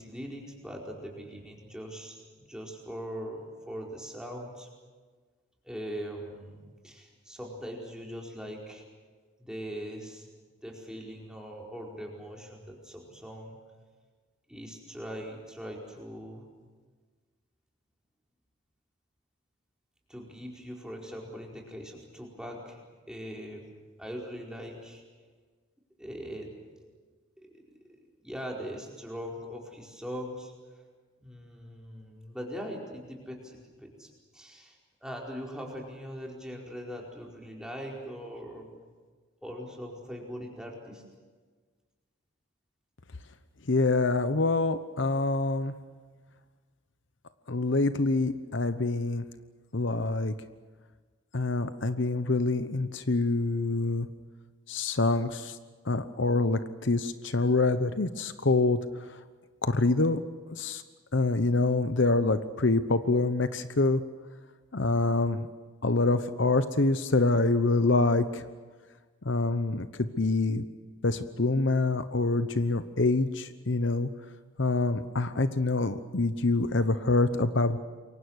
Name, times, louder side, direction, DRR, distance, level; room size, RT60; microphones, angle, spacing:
voice 1, 0.0-4.7 5.6-8.8 9.4-10.3 10.6-13.6 14.5-16.4 20.1-22.8 23.1-23.6 24.0-25.0 26.0-26.5 27.4-27.6 28.2-30.5 31.2-38.7 39.4-41.0, equal, 5° right, -1 dB, 4.6 m, -41 dB
voice 2, 43.7-45.7 47.5-49.2 49.7-50.3 51.3-54.1 54.7-55.6 55.8-58.8 59.6-60.2 60.5-60.8 61.1-64.0 64.7-65.5 65.8-68.4 69.2-70.6 71.0-74.1 74.6-77.8, left 3 dB, 65° left, 11 dB, 1.0 m, -26 dB
28.5 x 23.5 x 6.5 m, 1.4 s
head